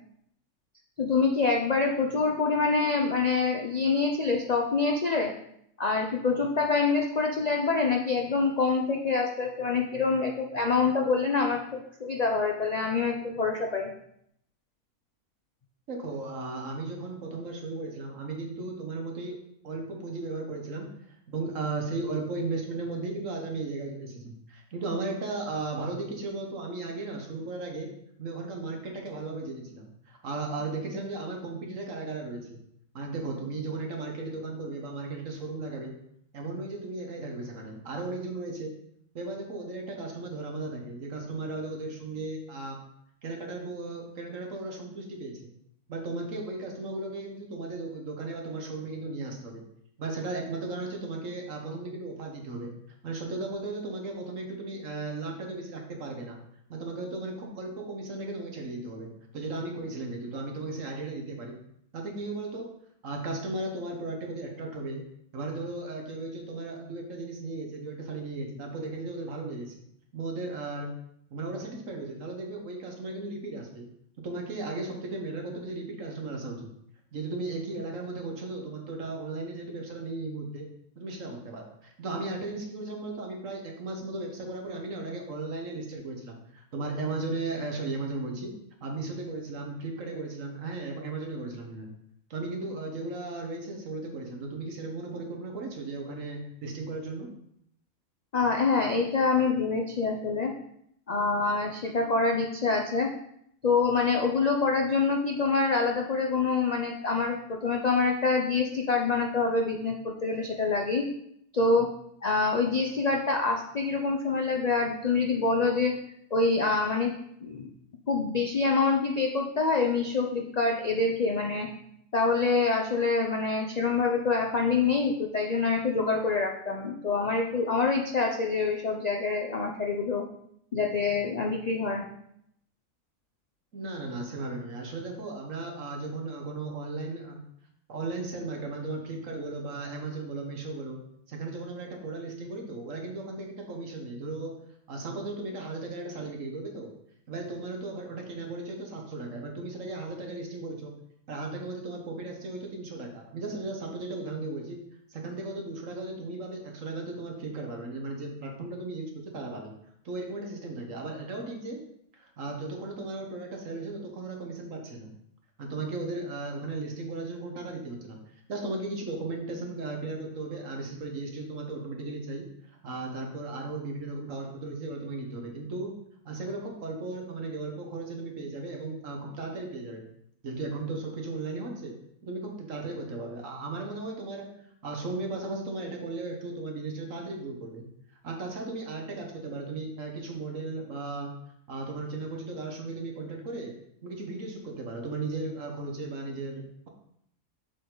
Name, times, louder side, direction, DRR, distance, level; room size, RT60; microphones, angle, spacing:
voice 1, 1.0-5.3 5.8-13.9 98.3-100.5 101.1-103.1 103.6-111.0 111.5-111.9 112.2-115.9 116.3-117.1 117.4-117.7 118.1-121.7 122.1-130.2 130.7-132.0, left 4 dB, 80° left, 2 dB, 0.3 m, -26 dB
voice 2, 15.9-19.4 19.6-20.9 21.3-27.9 28.2-32.6 32.9-35.9 36.3-38.7 39.1-42.8 43.2-45.5 45.9-49.6 50.0-52.7 53.0-56.4 56.7-59.1 59.3-61.6 61.9-62.7 63.0-65.0 65.3-69.7 70.1-70.9 71.3-73.9 74.2-76.7 77.1-80.7 81.0-88.5 88.8-91.9 92.3-97.3 133.7-137.4 137.9-141.0 141.3-144.6 144.9-146.9 147.3-150.9 151.3-154.8 155.1-159.7 160.0-161.8 162.1-165.1 165.6-175.9 176.2-180.0 180.4-181.9 182.2-184.5 184.8-187.9 188.2-191.3 191.7-193.7 194.0-196.9, right 3 dB, 60° right, 1 dB, 1.6 m, -36 dB
6.7 x 5.2 x 3.8 m, 0.73 s
omnidirectional pair, 1.6 m